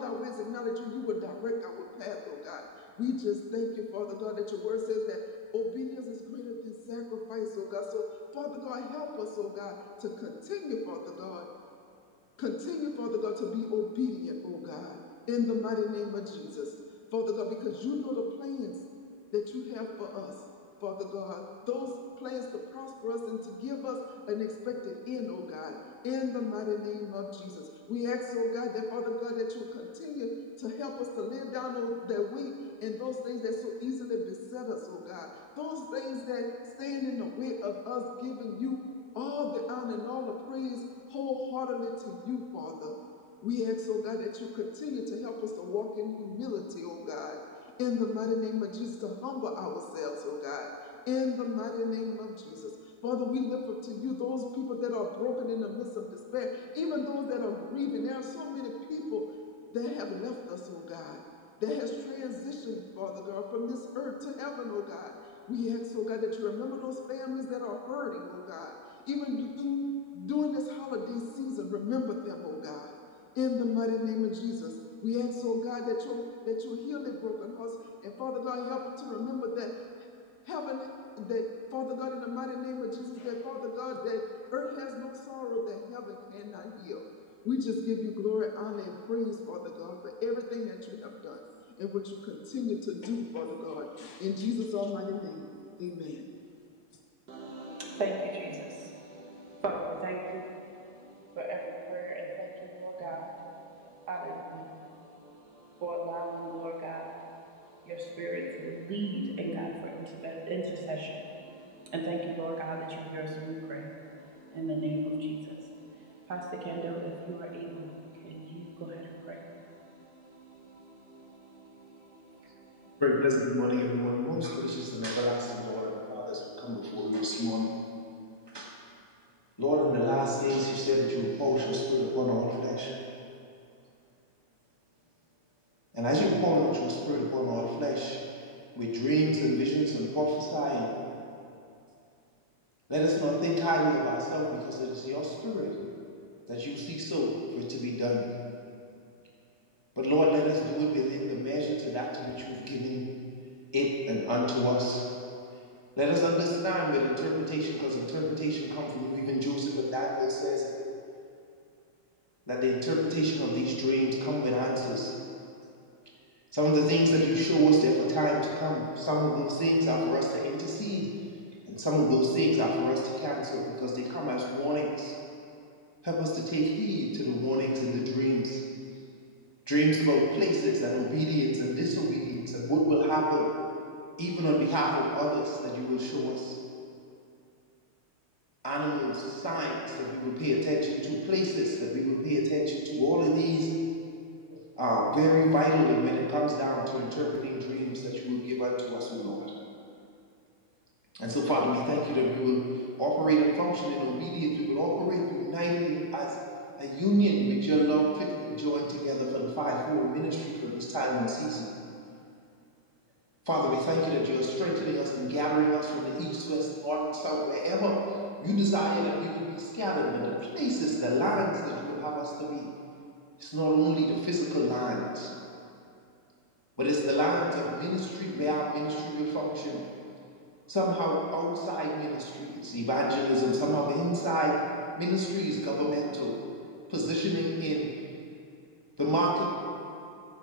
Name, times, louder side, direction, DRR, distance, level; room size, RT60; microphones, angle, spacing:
voice 1, 0.0-5.2 5.5-11.5 12.4-15.0 15.3-16.7 17.1-18.8 19.3-20.3 20.8-25.8 26.0-32.5 32.8-35.3 35.6-36.5 36.8-38.8 39.1-43.0 43.4-47.4 47.8-50.7 51.1-59.4 59.7-61.2 61.6-65.1 65.5-68.8 69.1-69.9 70.1-72.9 73.3-79.7 80.5-84.2 84.5-87.1 87.4-91.4 91.8-95.5 95.8-96.2, left 5 dB, 75° left, 4 dB, 0.9 m, -34 dB
voice 2, 97.3-123.0, right 1 dB, 55° right, -1 dB, 1.5 m, -38 dB
voice 3, 123.0-127.8 128.5-128.7 129.6-133.0 135.9-138.2 138.8-141.0 142.9-145.8 146.5-148.2 150.0-153.1 153.7-155.1 156.0-160.8 162.5-165.2 166.5-171.3 171.7-175.1 176.0-178.6 179.7-183.5 184.2-186.5 188.6-193.7 194.5-199.5 201.1-206.4 206.8-211.7 213.5-222.7 223.4-225.3 226.8-229.9 230.7-234.6 235.0-236.4 236.9-238.0 239.0-239.5, equal, 25° left, -2 dB, 0.5 m, -28 dB
14.0 x 7.1 x 4.7 m, 2.5 s
omnidirectional pair, 2.4 m